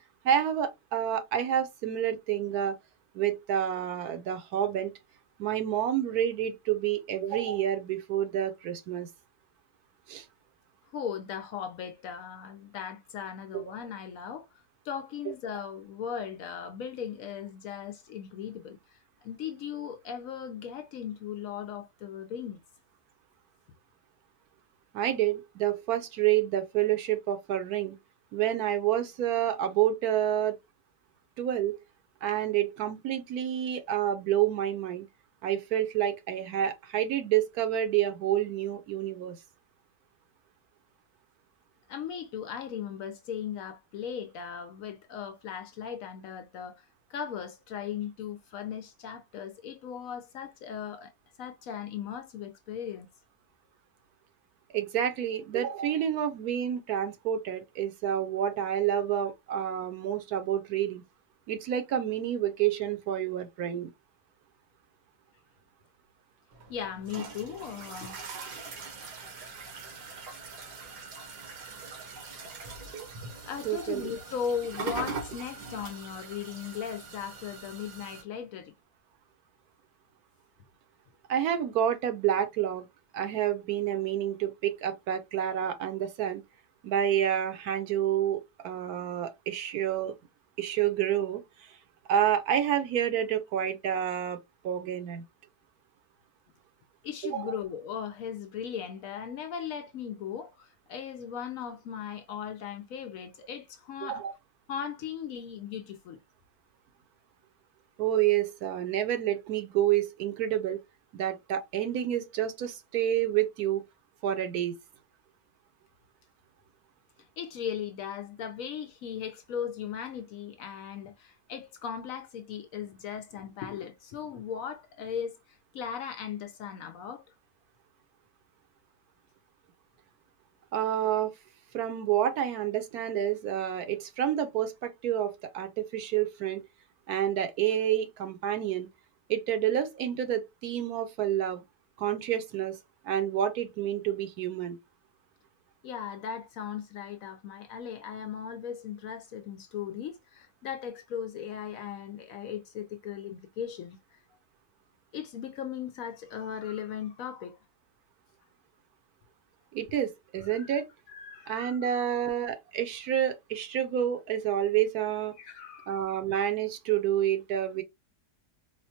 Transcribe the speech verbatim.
I have a- uh, I have similar thing uh, with uh, the Hobbit. My mom read it to be every year before the Christmas. Oh, The Hobbit. Uh, that's another one I love. Tolkien's uh, world uh, building is just incredible. Did you ever get into Lord of the Rings? I did the first read the Fellowship of a Ring when I was uh, about uh, twelve, and it completely uh, blew my mind. I felt like I had I did discovered a whole new universe. Uh, me too. I remember staying up late uh, with a flashlight under the covers, trying to finish chapters. It was such a such an immersive experience. Exactly, that feeling of being transported is uh, what I love uh, uh, most about reading. It's like a mini vacation for your brain. Yeah, me too. Uh, uh, Totally. totally. So, what's next on your reading list after the Midnight Library? I have got a black log. I have been a meaning to pick up a Clara and the Sun by uh, Hanju uh, Ishio, Ishiguro. Uh, I have heard it uh, quite uh, poignant. Ishiguro, oh, he's brilliant. Uh, Never Let Me Go is one of my all-time favorites. It's ha- hauntingly beautiful. Oh yes, uh, Never Let Me Go is incredible. That the ending is just to stay with you for a days. It really does. The way he explores humanity and its complexity is just unparalleled. So, what is Clara and the Sun about? Uh, from what I understand is uh, it's from the perspective of the artificial friend and the A I companion. It uh, delves into the theme of uh, love, consciousness, and what it means to be human. Yeah, that sounds right up my alley. I am always interested in stories that explores A I and uh, its ethical implications. It's becoming such a relevant topic. It is, isn't it? And uh, Ishru, Ishrugo is always uh, uh, managed to do it uh, with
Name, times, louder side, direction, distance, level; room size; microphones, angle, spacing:
voice 1, 0.2-2.8 3.1-4.9 5.4-9.1 10.1-10.2 13.5-13.6 24.9-28.0 28.3-30.6 31.4-31.8 32.2-35.1 35.4-39.4 54.7-61.0 61.5-63.9 73.6-74.1 81.3-82.9 83.1-86.4 86.8-90.1 90.6-91.4 92.1-94.4 94.6-95.2 97.2-97.5 104.0-104.3 108.0-110.8 111.1-113.8 114.2-114.8 130.7-131.3 131.7-136.7 137.1-138.9 139.3-141.6 142.0-142.8 143.0-144.8 159.7-160.9 161.5-165.3 165.9-167.8, right 10 dB, 70° right, 1.1 m, -29 dB
voice 2, 10.9-14.5 14.8-22.6 41.9-51.1 51.4-53.1 66.7-68.2 73.5-78.7 97.0-104.2 104.7-106.2 117.4-127.2 145.8-154.2 155.1-157.6 160.5-160.8 161.1-162.1 165.4-166.2, left 8 dB, 70° left, 0.9 m, -38 dB
Toilet flushing, 66.5-78.2, right 4 dB, 90° right, 1.7 m, -42 dB
4.2 x 2.2 x 2.7 m
omnidirectional pair, 1.7 m